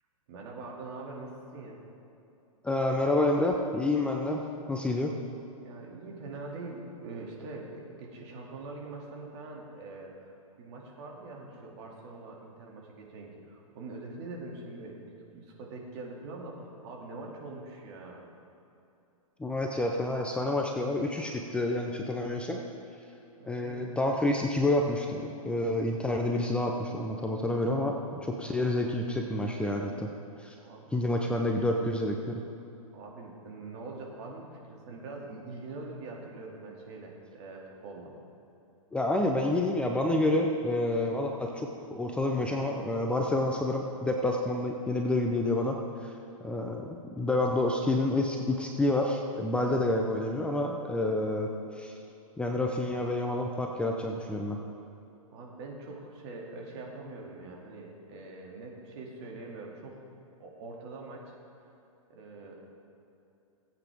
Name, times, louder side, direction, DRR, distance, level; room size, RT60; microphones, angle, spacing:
voice 1, 0.3-1.8 5.6-18.2 23.3-23.9 30.6-30.9 32.9-38.2 55.3-60.1 60.4-61.7 62.1-62.7, right 3 dB, 50° right, -1 dB, 2.6 m, -43 dB
voice 2, 2.6-4.4 4.7-5.2 19.4-22.6 23.5-28.0 28.2-30.1 30.4-30.6 30.9-32.4 38.9-46.1 46.4-51.9 52.4-54.6, left 1 dB, 5° left, 1 dB, 0.6 m, -28 dB
19.5 x 8.4 x 3.6 m, 2.8 s
hypercardioid pair, 130°, 18 cm